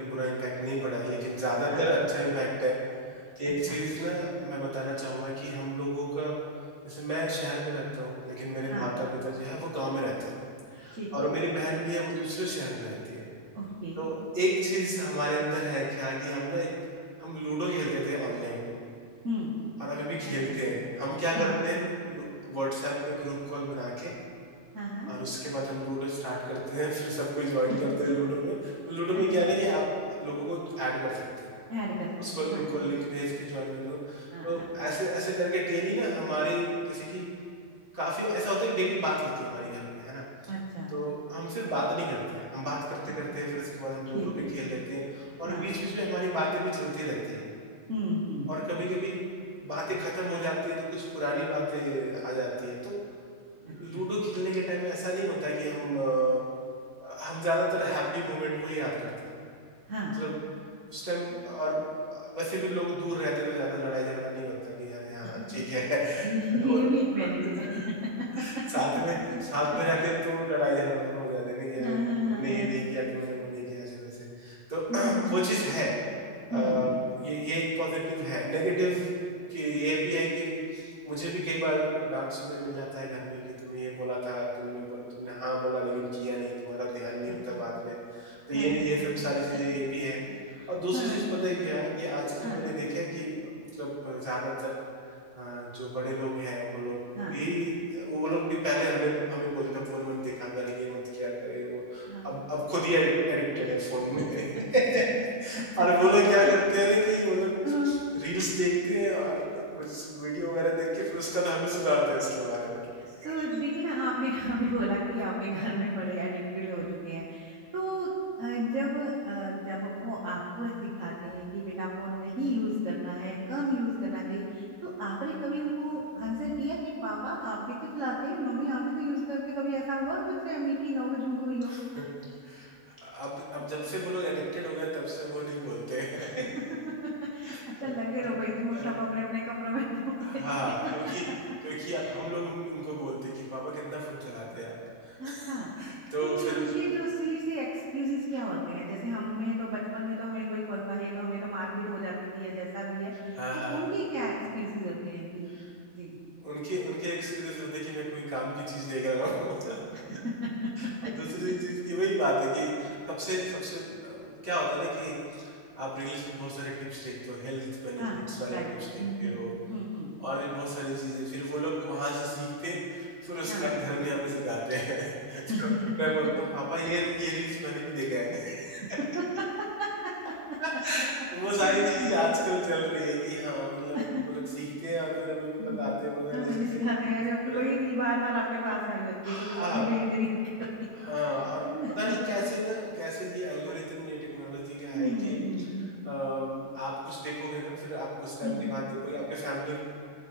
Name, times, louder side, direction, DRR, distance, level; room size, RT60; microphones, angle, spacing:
voice 1, 0.0-2.8 3.1-6.3 6.8-10.3 10.7-13.3 14.0-16.7 17.2-18.6 19.8-24.1 25.1-31.5 32.2-37.3 37.9-40.2 40.9-47.4 48.5-49.3 49.6-53.0 53.6-56.4 57.0-59.3 60.1-60.3 60.9-66.8 67.2-67.3 67.6-67.8 68.3-69.2 69.5-72.0 72.3-75.9 76.5-90.2 90.7-94.7 95.1-97.0 97.3-104.4 104.7-105.1 105.4-112.8 113.1-113.2 131.7-132.7 133.0-136.5 137.4-137.9 138.2-138.3 138.7-138.9 140.2-141.2 141.6-144.7 145.0-145.5 145.8-146.7 153.3-153.8 155.4-155.7 156.4-159.8 160.8-165.5 165.8-169.5 170.2-175.7 176.0-179.0 180.6-184.0 184.2-186.8 187.5-187.6 189.2-189.9 191.0-195.4 196.0-199.8, right 1 dB, 40° right, -8 dB, 3.1 m, -31 dB
voice 2, 11.0-11.3 13.5-14.0 19.2-19.5 21.3-21.6 24.7-25.1 27.7-27.8 29.1-29.5 31.7-32.7 34.3-34.6 40.5-40.9 44.1-44.5 45.4-45.7 47.9-48.5 49.9-50.0 53.6-54.0 59.9-60.1 65.4-65.6 66.2-68.6 71.8-72.7 74.9-75.3 76.5-76.8 87.3-87.4 88.5-88.8 90.3-91.2 92.4-92.6 97.1-97.4 102.1-102.2 106.4-106.5 107.6-107.9 113.2-118.1 118.4-131.7 136.2-136.3 136.8-137.5 137.8-140.4 141.9-142.1 145.2-145.7 146.2-155.6 155.9-156.2 159.9-160.9 168.0-168.7 169.0-170.1 173.5-173.7 175.5-175.6 179.1-180.1 181.6-182.1 183.9-184.2 185.6-185.8 186.3-190.7 191.1-192.1 194.9-195.9 198.4-198.6, equal, 60° right, -6 dB, 1.7 m, -32 dB
19.0 x 7.4 x 3.2 m, 2.3 s
omnidirectional pair, 1.5 m